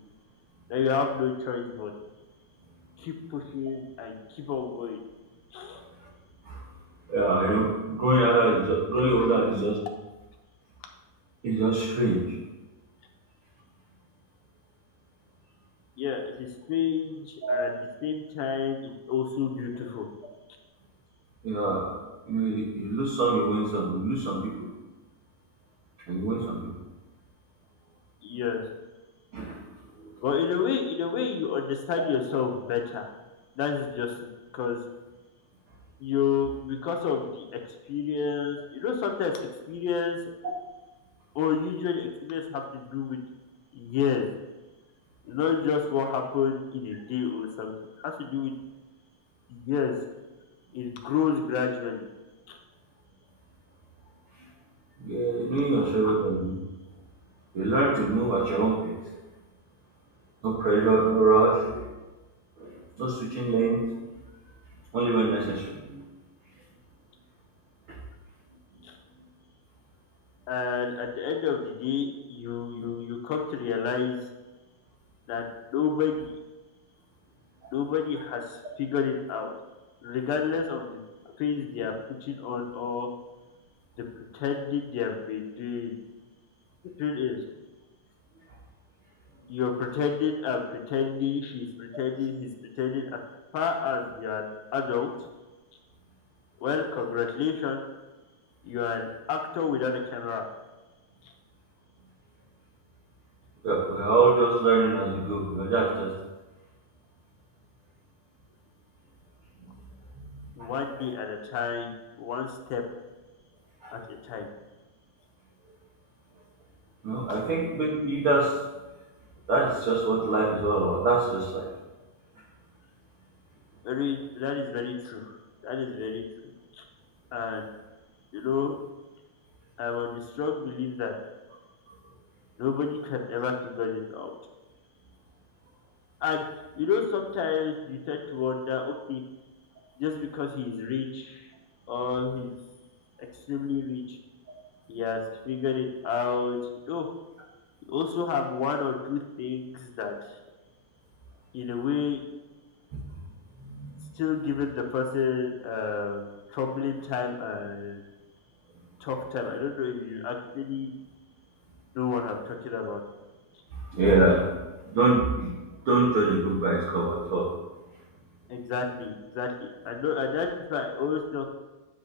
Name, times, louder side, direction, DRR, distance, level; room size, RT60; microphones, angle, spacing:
voice 1, 0.7-1.9 3.0-5.0 5.5-5.8 16.0-20.1 28.2-28.6 30.2-33.1 33.6-34.1 34.5-34.8 36.0-40.2 41.4-43.2 43.7-44.3 45.3-48.5 49.5-50.0 50.7-52.0 52.5-52.6 55.7-56.1 68.8-69.0 70.5-74.2 75.3-76.3 77.7-79.5 80.0-81.0 81.4-81.9 82.2-83.1 84.2-86.0 87.0-87.4 89.5-92.5 92.8-93.2 93.5-94.5 94.7-95.1 96.6-97.8 98.6-100.4 110.6-111.9 112.2-112.8 113.9-114.5 117.3-117.4 123.8-125.4 125.6-126.8 127.3-127.7 128.3-128.8 129.8-131.1 132.6-134.3 136.2-136.4 136.8-139.2 140.0-141.5 141.9-142.5 143.2-144.2 144.9-145.2 145.5-146.6 146.9-147.1 147.9-150.1 151.5-152.2 154.2-158.0 159.0-160.9 162.0-163.0 168.5-171.5, left 7 dB, 80° left, 3 dB, 2.5 m, -30 dB
voice 2, 7.1-9.8 11.4-12.3 17.4-17.6 21.4-22.0 22.3-24.7 26.1-26.7 29.3-29.6 30.0-30.1 55.0-56.5 57.5-59.1 60.4-61.8 62.6-62.7 63.0-63.8 64.9-66.0 77.6-77.7 103.6-106.1 110.2-110.7 113.8-113.9 117.0-118.6 119.5-121.7 153.6-154.1 163.8-164.5 164.9-165.5 165.8-167.5, right 3 dB, 85° right, -3 dB, 1.2 m, -25 dB
10.0 x 7.8 x 2.7 m, 1.1 s
omnidirectional pair, 4.3 m